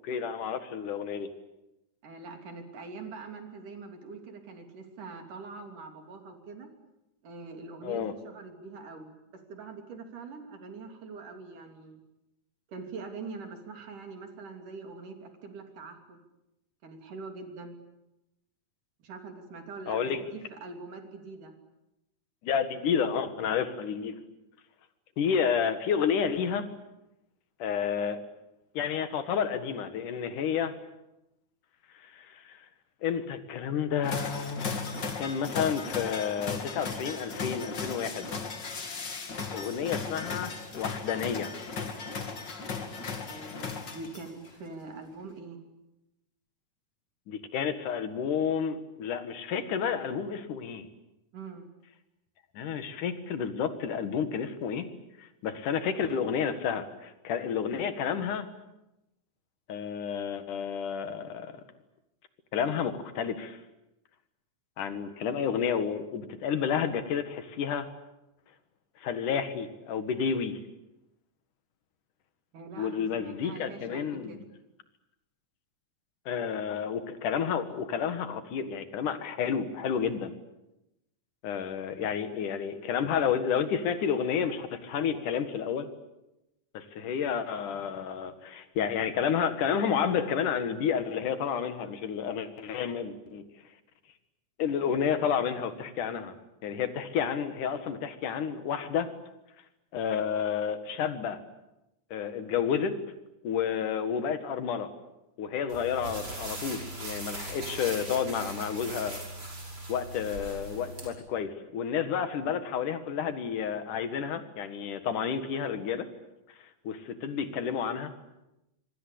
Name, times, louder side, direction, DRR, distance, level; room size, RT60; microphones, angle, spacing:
voice 1, 0.0-1.3 7.8-8.1 19.9-20.2 22.4-24.1 25.2-26.7 27.6-28.2 28.7-30.7 32.0-32.6 33.0-38.3 39.5-41.5 47.3-50.9 52.5-54.9 55.2-58.5 59.7-61.6 62.5-63.6 64.8-67.9 69.0-70.6 72.8-74.4 76.3-80.3 81.4-85.9 86.7-93.4 94.6-96.3 96.6-99.1 99.9-101.4 102.1-102.9 103.4-104.9 105.4-109.2 109.9-116.1 116.6-118.1, left 7 dB, 80° left, 10 dB, 3.3 m, -30 dB
voice 2, 2.0-6.7 7.2-12.0 12.7-16.2 16.8-17.8 19.0-21.5 43.2-45.6 51.3-51.7 72.5-74.4, right 4 dB, 90° right, 5 dB, 4.6 m, -43 dB
sound 1, 34.0-44.5, left 4 dB, 35° left, 2.7 m, -36 dB
sound 2, 105.7-111.1, right 2 dB, 35° right, 6.4 m, -40 dB
26.0 x 23.5 x 8.6 m, 0.92 s
omnidirectional pair, 3.5 m